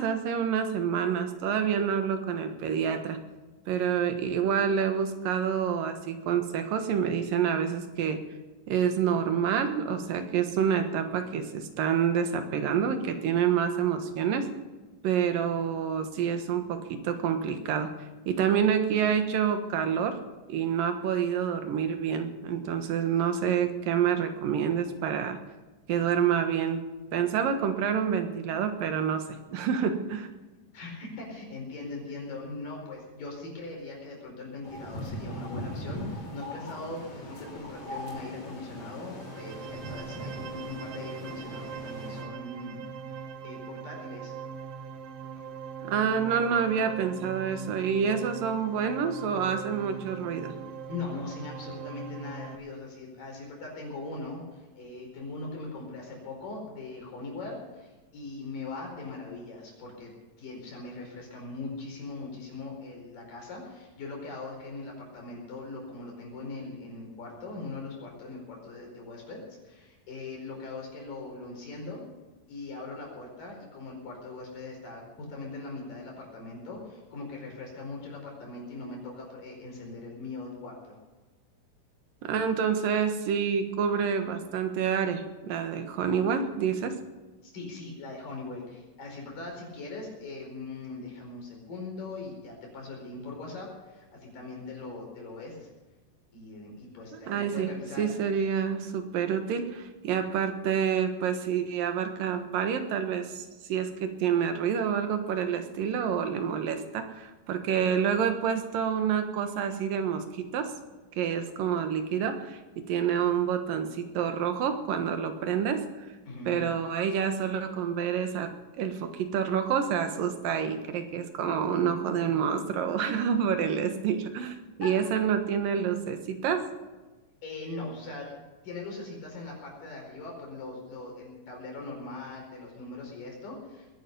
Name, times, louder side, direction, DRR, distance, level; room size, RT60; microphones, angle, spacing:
voice 1, 0.0-3.2 3.7-8.2 8.7-14.5 15.0-17.9 18.3-20.2 20.5-25.4 25.9-26.8 27.1-30.3 45.8-50.6 82.2-87.0 97.3-97.7 98.0-110.7 111.2-115.8 116.5-118.5 118.8-126.6, right 7 dB, 85° right, 7 dB, 3.1 m, -28 dB
voice 2, 30.7-44.3 50.9-60.1 60.4-72.0 72.5-81.0 87.4-95.7 96.3-98.1 116.3-116.7 124.8-124.9 127.4-128.4 128.6-133.9, left 3 dB, 75° left, 0 dB, 6.5 m, -40 dB
sound 1, 34.6-42.2, left 1 dB, 30° left, 3.4 m, -40 dB
sound 2, 39.0-52.6, right 7 dB, 65° right, 1.7 m, -41 dB
20.5 x 11.5 x 5.4 m, 1.2 s
omnidirectional pair, 3.9 m